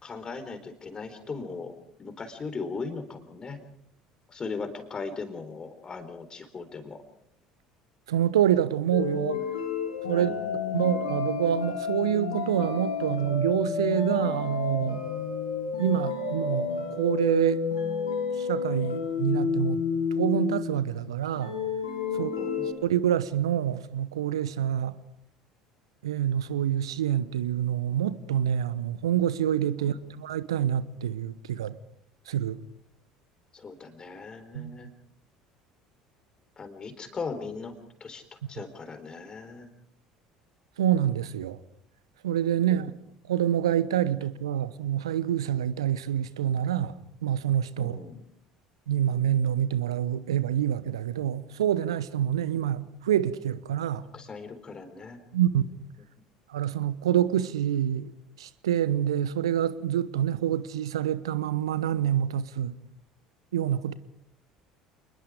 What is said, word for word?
考えないといけない人も昔より多いのかもね。それは都会でもあの地方でも。その通りだと思うよ。それもあ僕はもうそういうことはもっとあの行政があの今もう高齢社会になっても当分経つわけだから、そう一人暮らしのその高齢者へのそういう支援っていうのをもっとね、あの本腰を入れてやってもらいたいなっていう気がする。そうだね。あのいつかはみんな年取っちゃうからね。そうなんですよ。それでね、子供がいたりとか、その配偶者がいたりする人なら、まあそのう人ん。にまあ面倒を見てもらえばいいわけだけど、そうでない人もね、今増えてきてるかたら、くさんいるからね。うん、だからその孤独死してんで、それがずっとね、放置されたまんま何年も経つようなこと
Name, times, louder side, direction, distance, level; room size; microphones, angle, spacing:
voice 1, 0.0-3.6 4.3-7.0 10.1-10.8 22.1-22.7 29.8-29.9 33.5-34.9 36.6-37.8 38.0-39.7 42.7-42.9 47.8-48.2 54.1-55.2 56.0-56.1, left 4 dB, 30° left, 4.0 m, -39 dB
voice 2, 8.1-9.4 10.1-15.0 15.8-17.6 18.4-19.8 20.1-21.5 22.1-22.3 22.8-25.0 26.0-31.7 32.3-32.6 34.5-34.8 40.8-41.6 42.2-42.9 43.3-48.0 48.9-54.1 55.3-55.6 56.5-58.1 58.4-62.8 63.5-63.9, right 10 dB, 75° right, 1.0 m, -27 dB
sound 1, 8.9-20.9 21.3-22.7, left 6 dB, 80° left, 5.2 m, -30 dB
28.0 x 21.0 x 5.1 m
figure-of-eight pair, 60°, 3 cm